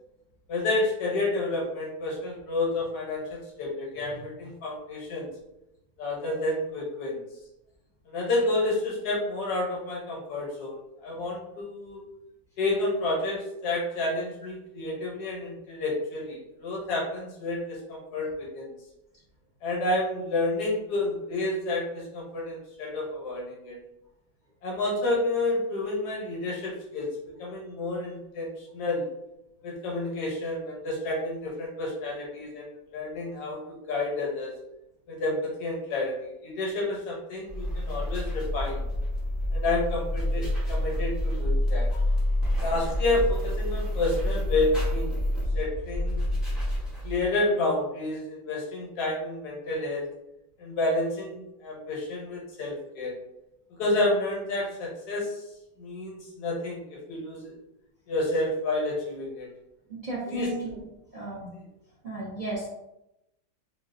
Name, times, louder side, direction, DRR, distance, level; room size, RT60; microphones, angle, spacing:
voice 1, 0.5-5.3 6.0-7.2 8.1-12.0 12.6-18.8 19.6-23.8 24.6-29.1 29.6-33.6 33.9-34.5 35.1-36.2 36.4-38.8 39.5-41.9 42.6-45.1 45.5-46.3 47.0-50.1 50.6-53.1 53.7-55.4 55.8-57.5 58.1-59.5 60.3-60.5, left 2 dB, 70° left, -2 dB, 1.3 m, -30 dB
sound 1, 37.5-47.4, left 1 dB, ahead, 0.5 m, -28 dB
voice 2, 59.9-60.8 61.1-61.5 62.0-62.7, right 1 dB, 45° right, -7 dB, 0.6 m, -33 dB
3.8 x 2.3 x 2.5 m, 0.89 s
omnidirectional pair, 1.8 m